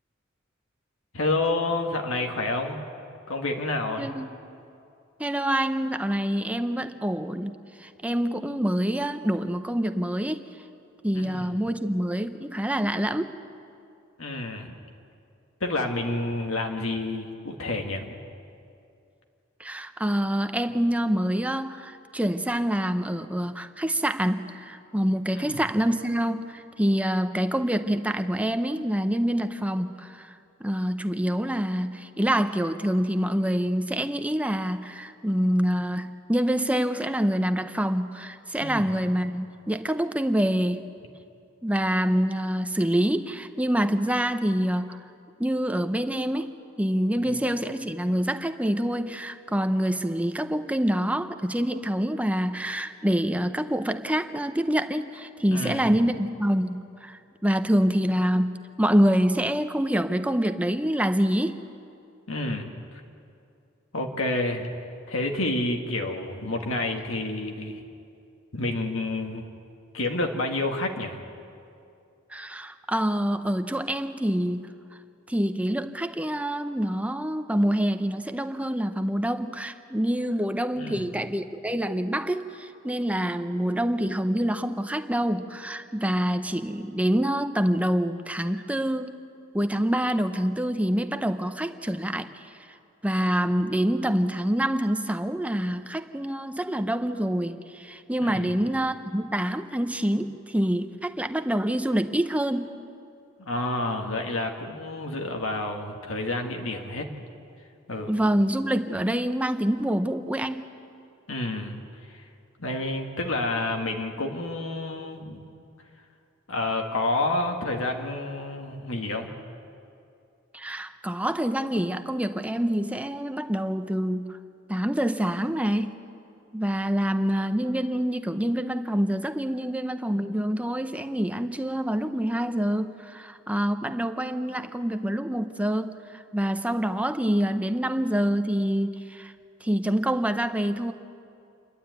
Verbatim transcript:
Hello, dạo này khỏe không? Công việc thế nào rồi? Hello anh, dạo này em vẫn ổn. Em cũng mới ờ, đổi một công việc mới ấy. Thì ờ, môi trường mới cũng khá là lạ lẫm. Ừm, tức là mình làm gì cụ thể nhỉ? Ờ, em ờ, mới ờ, chuyển sang làm ở ờ, khách sạn, ở một cái khách sạn năm sao. Thì ờ, cái công việc hiện tại của em ấy là nhân viên đặt phòng. Ờ, chủ yếu là ý là kiểu thường thì mọi người sẽ nghĩ là ừm, ờ, nhân viên sale sẽ là người làm đặt phòng, sẽ là người mà nhận các booking về và ờ, xử lý, nhưng mà thực ra thì ờ, như ở bên em ấy thì nhân viên sale sẽ chỉ là người dắt khách về thôi, còn người xử lý các booking đó ở trên hệ thống và để ờ, các bộ phận khác ờ, tiếp nhận ấy thì sẽ là nhân viên đặt phòng. Và thường thì là mọi người sẽ không hiểu cái công việc đấy là gì ý. Ừm, ok. Thế thì kiểu một ngày thì mình kiếm được bao nhiêu khách nhỉ? Ờ, ở chỗ em thì thì cái lượng khách ấy, ờ, nó vào mùa hè thì nó sẽ đông hơn là vào mùa đông. Như mùa đông thì tại vì ở đây là miền Bắc ấy, nên là mùa đông thì hầu như là không có khách đâu, và chỉ đến ờ, tầm đầu tháng tư, cuối tháng ba đầu tháng tư thì mới bắt đầu có khách trở lại, và đến tầm tháng năm tháng sáu là khách ờ, rất là đông rồi. Nhưng mà đến ờ, tháng tám tháng chín thì khách lại bắt đầu đi du lịch ít hơn. À, vậy là cũng dựa vào thời gian địa điểm hết. Ừ. Vâng, du lịch ở đây mang tính mùa vụ ấy anh. Ừm, này, tức là mình cũng ờ, có thời gian nghỉ không? Có thời gian nghỉ ạ, công việc của em thì sẽ bắt đầu từ tám giờ sáng này, và làm à, nhân viên như kiểu nhân viên văn phòng, giờ giấc như nhân viên văn phòng bình thường thôi, sẽ nghỉ ăn trưa vào lúc mười hai giờ. À, bắt đầu quay lại công việc vào lúc một giờ, và sau đó thì à, đến năm giờ thì thì chấm công và ra về thôi.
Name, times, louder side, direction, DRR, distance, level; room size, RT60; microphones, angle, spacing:
voice 1, 1.1-2.9 3.3-4.1 11.1-11.4 14.2-14.8 15.6-18.2 25.4-25.6 38.6-38.9 47.2-47.4 55.5-56.0 62.3-63.0 63.9-64.7 65.1-67.8 68.5-69.4 69.9-71.2 80.8-81.0 98.2-98.5 103.4-107.1 107.9-108.1 111.3-112.2 112.6-115.4 116.5-119.3, left 2 dB, 85° left, 3 dB, 1.9 m, -29 dB
voice 2, 4.0-4.3 5.2-10.4 11.0-13.3 19.6-40.8 41.6-45.0 45.4-46.5 46.8-61.6 72.3-74.7 75.3-89.2 89.5-92.4 93.0-102.7 108.1-110.6 120.5-124.4 124.7-126.0 126.5-139.3 139.6-140.9, equal, 5° right, 8 dB, 0.8 m, -26 dB
28.5 x 12.0 x 9.2 m, 2.5 s
head